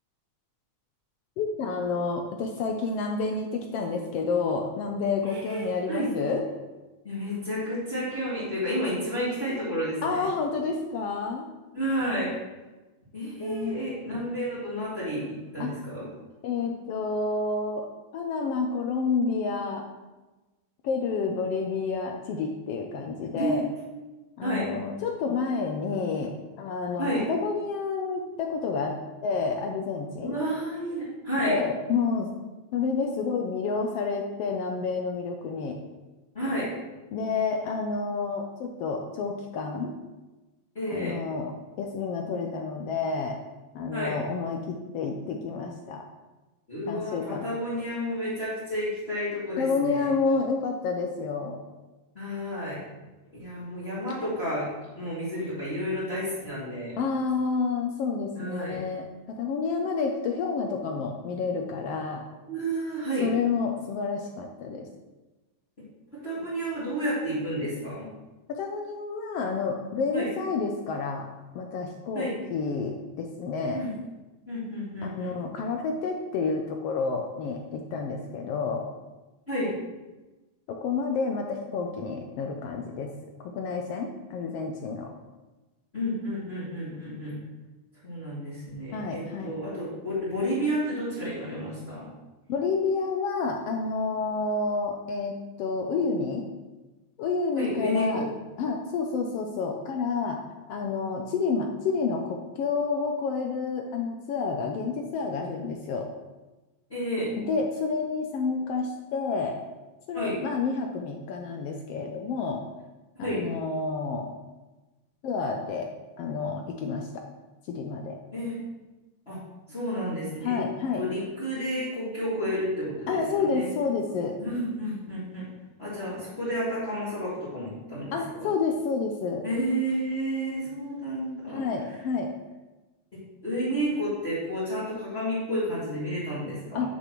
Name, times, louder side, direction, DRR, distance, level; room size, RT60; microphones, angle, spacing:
voice 1, 1.4-6.4 10.0-11.5 13.4-13.8 15.6-15.7 16.4-17.9 18.1-19.8 20.8-23.6 24.4-29.0 29.2-30.3 31.4-32.3 32.7-35.8 37.1-39.9 40.9-43.4 43.7-46.0 46.9-47.5 49.6-51.6 57.0-59.0 59.4-62.2 63.2-64.9 68.5-71.3 71.5-73.8 75.0-78.9 80.7-83.1 83.4-85.1 88.9-89.5 92.5-96.5 97.2-98.2 98.6-100.4 100.7-106.1 107.4-109.6 110.1-112.6 113.2-114.3 115.2-115.9 116.2-117.2 117.7-118.2 120.4-121.0 123.1-124.4 128.1-129.4 131.5-132.3 136.7-136.9, left 4 dB, 80° left, 3 dB, 1.4 m, -29 dB
voice 2, 5.2-6.1 7.0-10.3 11.7-12.3 13.1-16.1 23.4-23.6 24.4-24.7 27.0-27.2 30.2-31.6 36.3-36.7 40.7-41.1 43.9-44.2 46.7-50.1 52.1-52.8 53.3-57.0 58.3-58.8 62.5-63.3 66.2-68.1 70.1-70.3 72.1-72.3 73.7-73.9 74.5-75.3 79.5-79.7 85.9-87.4 88.0-92.1 97.5-98.2 106.9-107.3 110.1-110.3 113.1-113.4 118.3-118.6 119.3-119.4 119.7-120.6 120.9-123.7 124.4-125.5 125.8-128.5 129.4-131.7 133.4-136.9, equal, 20° left, -12 dB, 2.7 m, -31 dB
10.0 x 6.5 x 3.1 m, 1.1 s
omnidirectional pair, 3.4 m